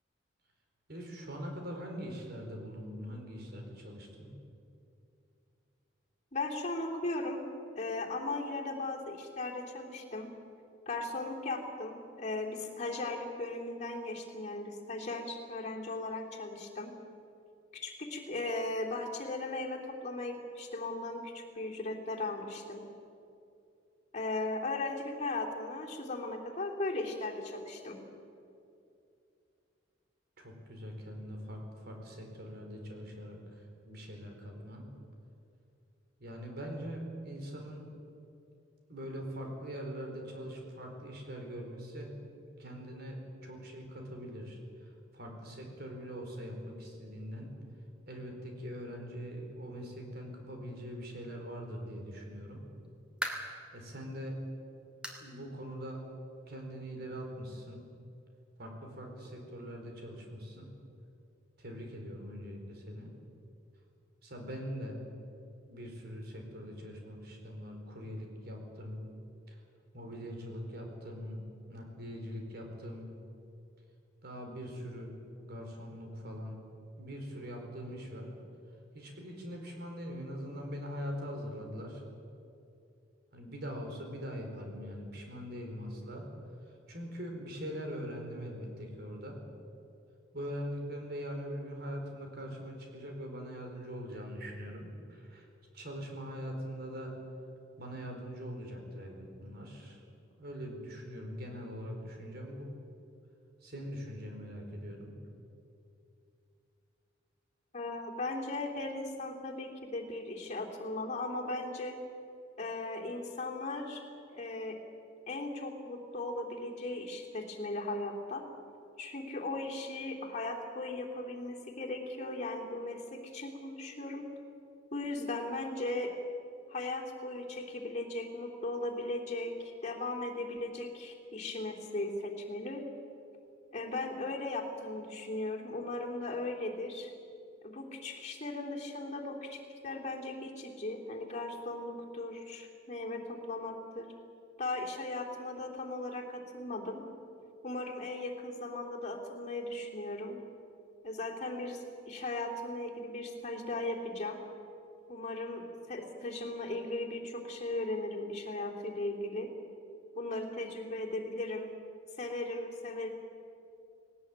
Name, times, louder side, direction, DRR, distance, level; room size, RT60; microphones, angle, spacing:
voice 1, 0.9-4.3 30.4-34.9 36.2-37.9 38.9-42.1 42.6-44.6 45.1-47.5 48.1-52.6 53.7-54.4 55.2-56.0 56.5-57.8 58.6-60.7 61.6-63.1 64.2-65.0 65.7-69.0 69.5-69.6 69.9-71.4 71.7-73.1 74.2-75.2 75.4-76.6 77.0-78.4 78.9-82.0 83.3-86.3 86.9-89.4 90.3-95.5 95.7-97.1 97.8-100.0 100.4-102.8 103.6-105.1, equal, 55° right, 2 dB, 4.5 m, -42 dB
voice 2, 6.3-7.4 7.7-10.3 10.8-16.9 17.7-22.8 24.1-28.0 107.7-112.0 112.6-114.0 114.3-114.8 115.3-118.4 119.0-124.2 124.9-126.1 126.7-132.8 133.7-137.1 137.6-144.1 144.6-147.0 147.6-150.3 151.0-154.4 155.1-159.5 160.2-161.7 162.2-163.1, left 2 dB, 40° left, 0 dB, 3.4 m, -37 dB
sound 1, 52.8-53.6 54.1-54.3 55.0-55.3 55.6-55.7 56.2-56.3 57.4-57.5, equal, 5° right, 2.7 m, -39 dB
19.0 x 19.0 x 9.0 m, 2.6 s
head